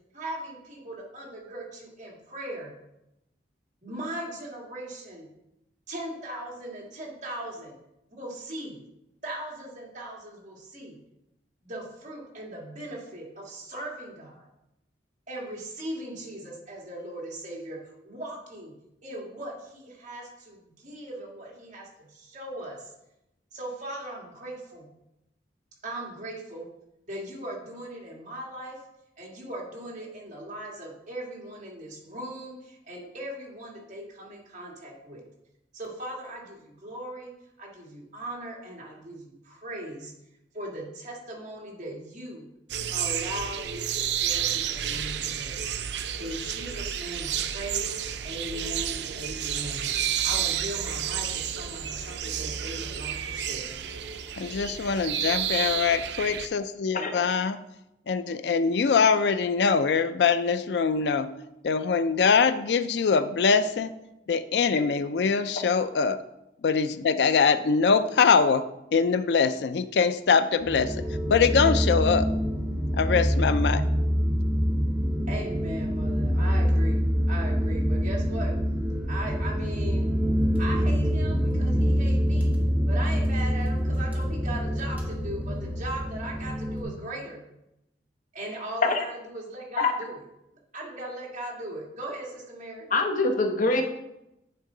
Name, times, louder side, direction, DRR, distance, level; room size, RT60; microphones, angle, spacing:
voice 1, 0.1-2.7 3.8-5.3 5.9-7.7 8.1-8.8 9.2-11.0 11.6-14.5 15.3-17.8 18.0-18.7 19.0-22.9 23.5-24.9 25.8-26.7 27.1-28.8 29.2-35.2 35.7-37.3 37.6-40.1 40.5-42.5 42.9-45.7 46.2-47.9 48.2-53.8 75.3-78.5 79.1-80.1 80.6-82.5 82.9-87.4 88.3-90.2 90.7-92.9, right 1 dB, 45° right, -3 dB, 1.9 m, -38 dB
sound 1, 42.7-56.5, right 9 dB, 75° right, 0.5 m, -31 dB
voice 2, 54.4-57.6 58.1-61.3 61.6-63.9 64.3-66.2 66.6-68.6 68.9-71.0 71.3-72.3 72.9-73.8, left 5 dB, 70° left, 12 dB, 0.4 m, -23 dB
voice 3, 56.9-57.3 88.9-89.0 89.8-89.9 92.9-93.8, left 3 dB, 50° left, 4 dB, 0.8 m, -24 dB
sound 2, 70.6-86.8, equal, 10° right, 1.1 m, -25 dB
9.2 x 4.5 x 3.8 m, 0.88 s
head